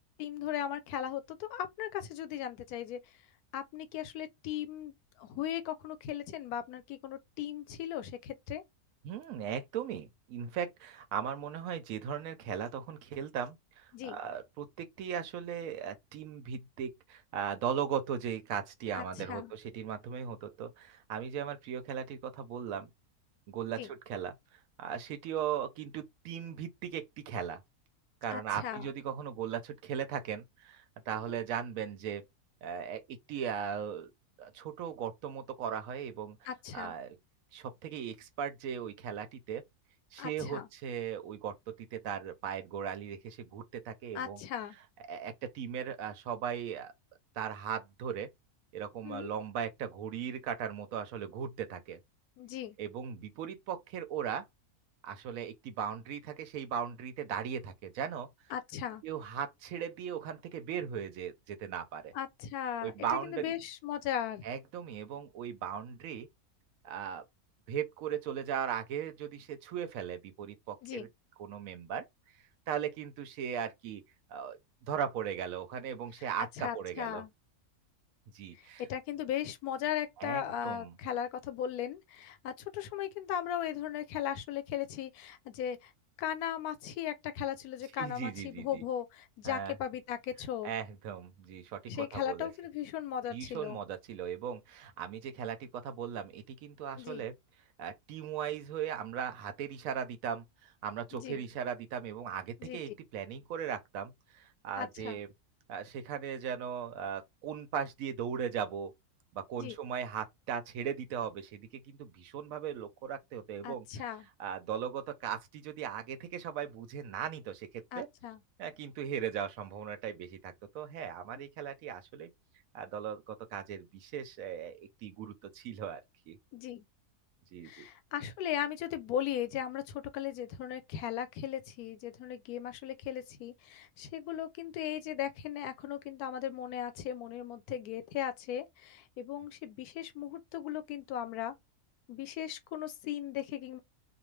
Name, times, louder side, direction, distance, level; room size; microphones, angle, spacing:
voice 1, 0.2-3.0 3.5-8.6 13.9-14.2 18.9-19.5 23.8-23.9 28.3-28.9 36.4-36.9 40.2-40.7 44.1-44.8 49.0-49.3 52.4-52.8 58.5-59.0 62.1-64.5 70.8-71.1 76.6-77.3 78.5-85.9 86.2-90.7 91.9-93.8 97.0-97.3 101.1-101.4 102.6-102.8 104.8-105.2 109.6-109.8 113.6-114.3 117.9-118.4 126.5-126.8 127.6-141.5 142.1-143.8, left 10 dB, 85° left, 1.1 m, -37 dB
voice 2, 9.0-22.9 23.5-27.6 28.2-32.2 32.6-34.1 34.4-37.2 37.5-39.6 40.1-44.4 45.1-46.9 47.4-48.3 48.7-52.0 52.8-54.4 55.0-58.3 59.0-62.1 62.8-63.6 64.4-66.3 66.8-67.2 67.7-71.1 71.4-72.0 72.7-74.0 74.3-77.2 78.3-78.8 80.2-80.9 88.0-88.8 89.4-89.7 90.6-92.5 93.3-97.3 97.8-105.3 105.7-108.9 109.3-114.1 114.4-118.1 118.6-122.3 122.7-126.4 127.5-127.9, right 8 dB, 70° right, 0.9 m, -38 dB
2.5 x 2.2 x 3.1 m
omnidirectional pair, 1.6 m